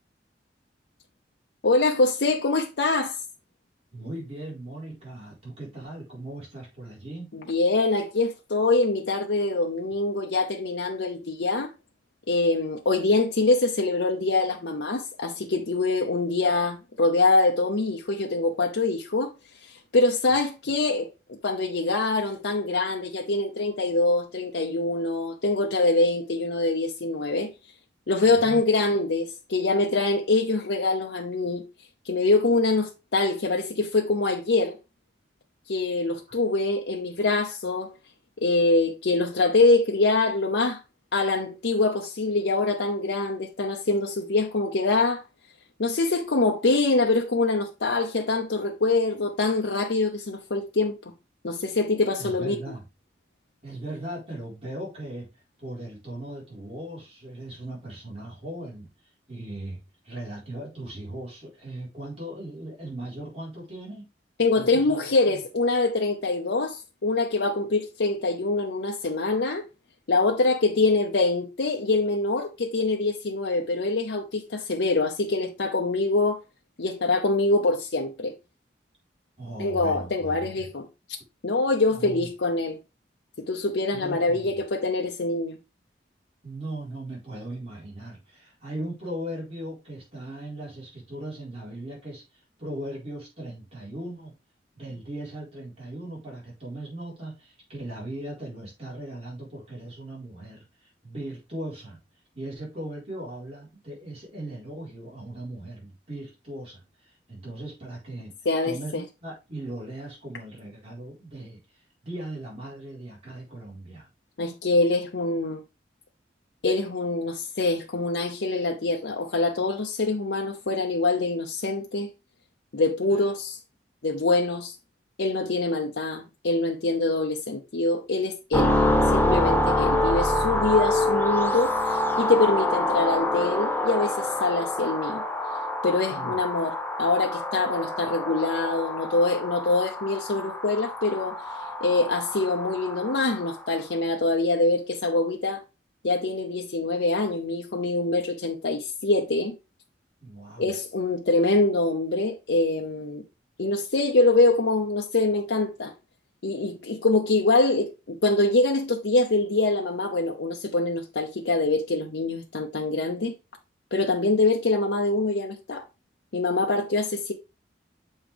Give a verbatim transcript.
Hola José, ¿cómo estás? Muy bien, Mónica. ¿Tú qué tal? ¿Cómo estás por allí? Bien, aquí estoy en mi tarde de domingo ya terminando el día. Eh, hoy día en Chile se celebró el Día de las Mamás, así que tuve un día rodeada de todos mis hijos. Yo tengo cuatro hijos, pero sabes que cuando llegaron tan grandes, ya tienen treinta y dos, treinta y uno, tengo otra de veinte y uno de diecinueve. Los veo tan Ujú. grandes que ya me traen ellos regalos a mí, que me dio como una nostalgia, parece que fue como ayer que los tuve en mis brazos, eh, que los traté de criar lo más a la antigua posible y ahora tan grandes, están haciendo sus días como que da, no sé si es como pena, pero es como una nostalgia, tanto recuerdo, tan rápido que se nos fue el tiempo. No sé si a ti te pasó Es lo mismo. verdad, es verdad, pero veo que por el tono de tu voz eres una persona joven y relativa a tus hijos. Eh, ¿cuánto, el el mayor cuánto tiene? Tengo tres ¿Cuántos años tiene? mujeres, una de treinta y dos, una que va a cumplir treinta y uno en una semana, la otra que tiene veinte y el menor que tiene diecinueve, pero él es autista severo, así que él está conmigo y estará conmigo por siempre. Oh, Tengo, bueno, tengo varios bueno. hijos. No, yo feliz Oh, con él. Si tú supieras la yo maravilla que fue tener ese niño. no, no me puedo imaginar. Hay un proverbio que está en las escrituras en la Biblia que es Proverbios treinta y uno, del diez al treinta y uno, para que tomes nota que la vida te lo está regalando porque eres una mujer virtuosa. Y ese proverbio habla de, es el elogio a una mujer virtuosa. Entonces, para que Se ha de tomes ser. nota y lo leas como el regalo de Día de la Madre de acá de Colombia. Es que él es un, él es un, no sé, es como un ángel en la tierra. Ojalá todos los seres humanos fueran igual de inocentes, de puros, de buenos. Él no tiene maldad, él no entiende doble sentido. Él es él, simplemente él. Vive su vida, su mundo y te permite entrar ante él y a veces sale hacia el mío. Pero es un Ah, amor. Ahora que está, bueno, está regulado, no todo es, no todo es miel sobre hojuelas, pero eh, ha sido muy lindo. Más nostalgia me da todavía de ver que esa guaguita ya tiene diecinueve años. Mi hijo mide un metro ochenta y siete, wow. es un tremendo hombre. Eh, y no sé, yo lo veo como, no sé, me encanta. Y, y- y como que igual eh, cuando llegan estos días del Día de la Mamá, bueno, uno se pone nostálgica de ver que los niños están tan grandes, pero también de ver que la mamá de uno ya no está. Mi mamá partió hace siete.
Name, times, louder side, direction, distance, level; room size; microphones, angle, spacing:
voice 1, 1.6-3.2 7.3-11.7 12.3-19.3 19.6-27.5 28.1-31.6 32.0-34.8 35.7-37.9 38.4-40.8 41.1-45.2 45.8-51.0 51.4-52.6 64.4-69.6 70.1-76.4 76.8-78.3 79.6-80.9 81.4-82.8 83.4-85.6 108.5-109.0 114.4-115.6 116.6-122.1 122.7-123.6 124.0-124.7 125.2-128.7 129.1-135.2 135.8-145.6 146.0-149.5 150.6-153.2 153.6-155.9 156.4-163.3 163.9-165.8 166.3-167.3, left 3 dB, 75° left, 0.8 m, -24 dB
voice 2, 3.9-7.3 28.3-28.6 52.2-52.8 53.6-55.3 55.6-58.9 59.3-64.1 64.5-65.4 79.4-80.7 81.9-82.3 83.9-84.6 86.4-94.3 94.8-102.0 102.3-108.3 108.6-114.1 123.1-123.3 128.7-129.1 136.1-136.4 150.2-150.7, right 1 dB, 35° right, 4.3 m, -38 dB
sound 1, 128.5-143.6, left 1 dB, 10° left, 0.7 m, -26 dB
7.2 x 5.5 x 3.4 m
head